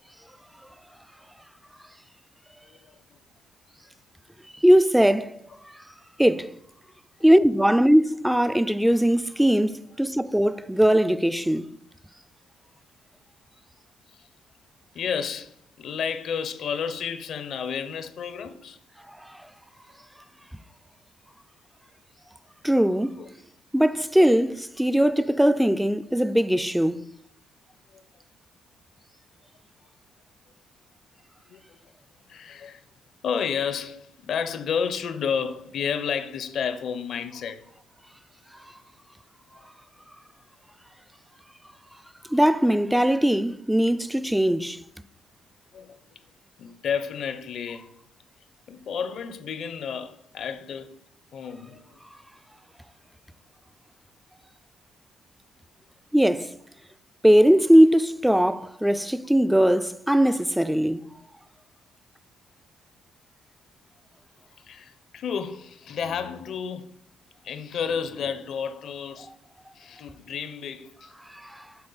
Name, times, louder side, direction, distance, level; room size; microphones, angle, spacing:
voice 1, 2.6-3.2 14.1-14.3 14.9-18.8 23.2-23.3 27.9-28.0 31.5-31.8 32.3-32.8 33.2-37.7 39.5-39.7 45.7-46.2 46.6-47.9 48.7-51.0 51.3-52.0 64.6-66.9 67.4-69.3 69.7-71.1, left 7 dB, 65° left, 0.7 m, -31 dB
voice 2, 4.6-5.4 6.2-6.6 7.2-11.6 22.6-23.2 23.7-27.1 42.3-44.8 56.1-56.5 57.2-61.1 71.3-71.6, equal, 5° right, 0.4 m, -20 dB
8.6 x 4.0 x 4.0 m
cardioid pair, 90°, 0 cm